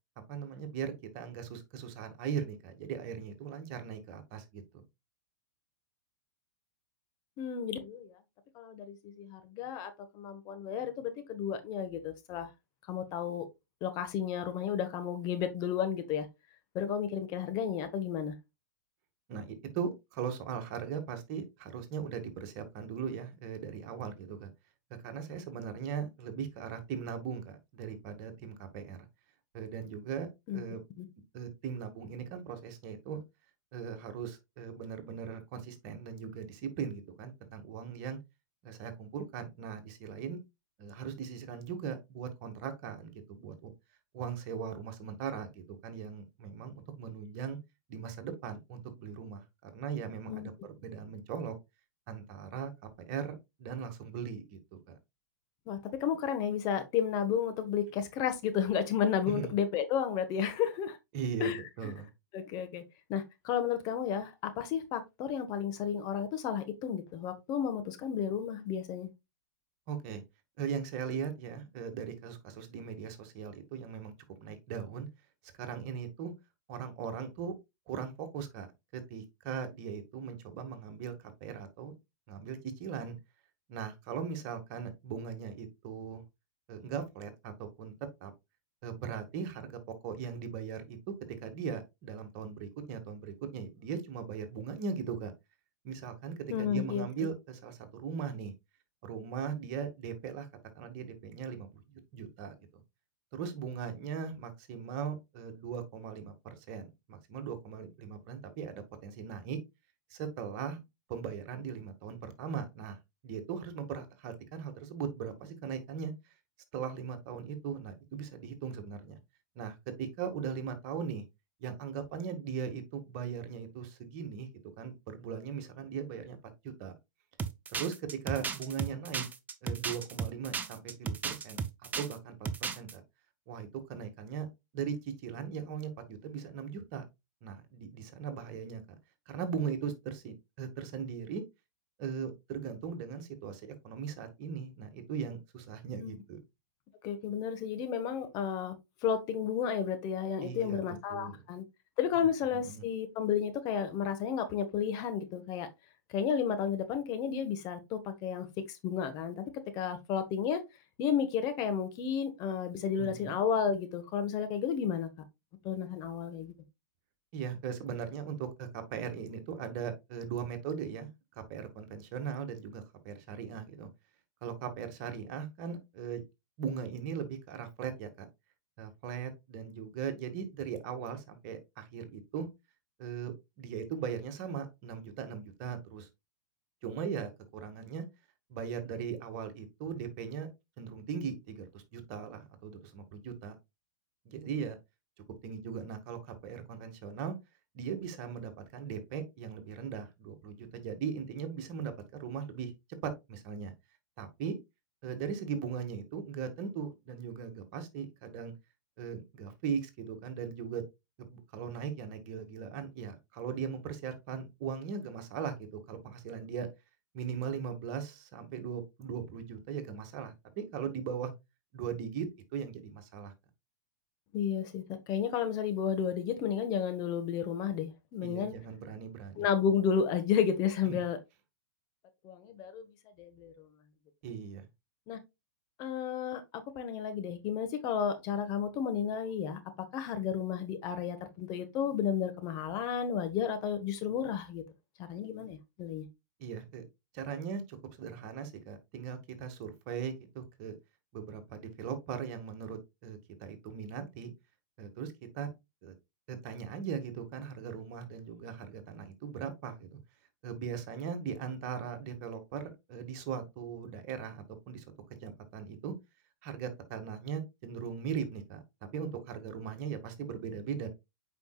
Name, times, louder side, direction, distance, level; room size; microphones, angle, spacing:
voice 1, 0.3-4.6 19.3-24.5 25.0-29.0 29.5-30.8 31.3-33.2 33.7-38.2 38.6-40.4 40.8-43.7 44.1-47.6 47.9-51.5 52.1-54.6 59.3-59.5 61.1-62.1 69.9-70.2 70.6-74.1 74.4-75.1 75.6-76.3 76.7-77.5 77.9-78.7 78.9-81.1 81.4-81.9 82.3-83.2 83.7-86.2 86.7-87.9 88.2-88.3 88.8-89.7 90.0-91.1 91.4-95.3 95.8-98.5 99.0-100.5 100.8-102.5 103.3-109.6 110.1-110.8 111.1-113.0 113.2-116.1 116.7-119.2 119.6-121.2 121.6-124.5 124.8-126.4 126.6-126.9 127.7-129.3 129.6-131.6 132.0-133.0 133.5-134.5 134.7-137.0 137.4-138.8 139.3-141.4 142.0-146.4 150.4-151.4 152.2-152.3 152.5-152.8 163.0-163.4 167.3-171.1 171.4-173.9 174.4-176.2 176.6-178.3 178.8-182.5 183.0-186.1 186.8-188.0 188.5-190.5 190.8-193.6 194.3-194.8 195.4-197.4 197.7-202.7 203.0-203.7 204.2-204.6 205.0-208.5 209.0-210.8 211.2-215.6 215.9-216.7 217.1-221.3 221.7-223.3 228.2-229.5 230.9-231.0 234.2-234.7 246.4-246.8 247.1-250.7 251.1-254.3 254.8-255.5 255.8-255.9 256.3-260.0 260.4-264.8 265.2-265.9 266.4-268.6 268.9-270.9, right 7 dB, 45° right, 1.8 m, -39 dB
voice 2, 7.4-8.2 8.5-12.5 12.9-13.5 13.8-16.3 16.7-18.3 30.5-30.6 31.0-31.1 50.3-50.5 55.7-61.0 61.4-61.9 62.3-62.8 63.1-69.1 96.5-97.0 146.0-146.2 147.0-148.7 149.0-151.6 152.0-155.7 156.1-160.6 161.0-165.1 165.6-166.5 224.3-228.5 229.4-231.2 232.2-232.8 233.2-233.7 235.1-235.2 235.8-239.6 239.9-244.6 245.0-246.1, left 8 dB, 40° left, 1.4 m, -32 dB
sound 1, 127.4-132.2 132.4-132.9, right 6 dB, 15° right, 0.7 m, -35 dB
8.1 x 5.2 x 2.4 m
hypercardioid pair, 105°, 10 cm